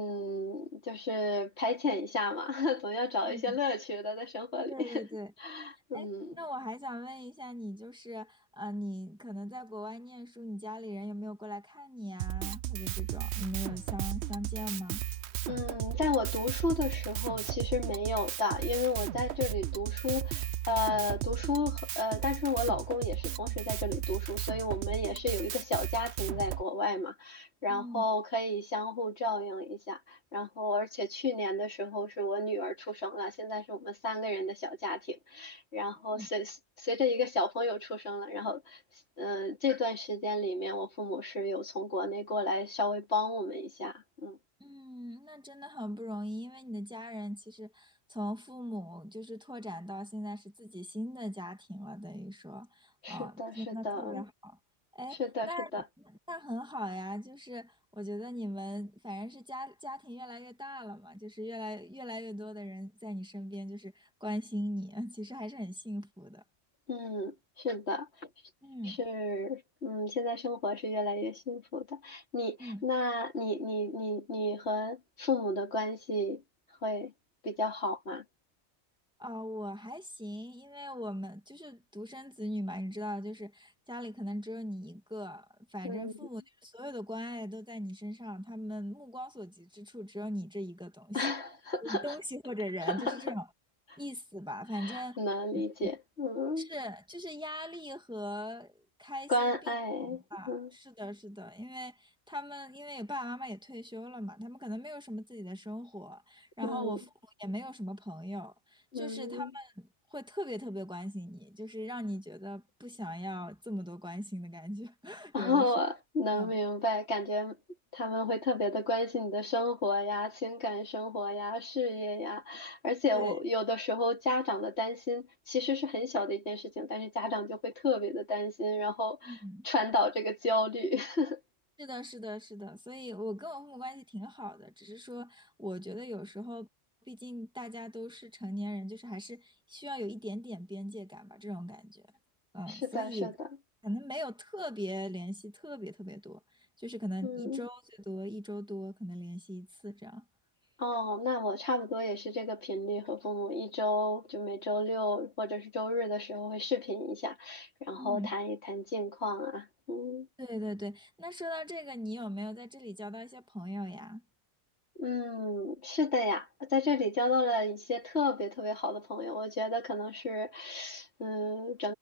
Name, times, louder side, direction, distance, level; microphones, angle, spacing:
voice 1, 0.0-5.0 5.4-6.3 15.5-38.8 39.2-44.4 53.0-54.2 55.2-55.8 66.9-68.3 68.8-76.4 76.8-77.1 77.4-78.2 85.8-86.1 91.1-92.1 92.9-93.2 94.7-96.7 99.3-100.7 106.6-107.0 108.9-109.5 115.3-117.6 117.9-129.4 129.6-131.4 142.7-143.3 147.2-147.6 150.8-160.3 165.0-171.9, left 2 dB, 70° left, 2.7 m, -32 dB
voice 2, 3.3-3.6 4.7-5.3 5.9-15.0 27.7-28.1 36.0-36.3 44.6-54.6 54.9-55.7 56.0-66.4 68.6-69.0 72.6-72.8 79.2-91.3 91.8-93.5 94.0-95.2 95.5-95.6 96.6-99.8 100.0-107.1 107.4-115.7 116.3-116.6 123.1-123.4 129.3-129.6 131.8-136.7 137.1-142.0 142.5-143.3 143.8-150.2 158.0-158.3 160.4-164.2, equal, 5° right, 2.4 m, -40 dB
Drum kit, 12.2-26.6, right 12 dB, 75° right, 0.9 m, -35 dB
omnidirectional pair, 1.2 m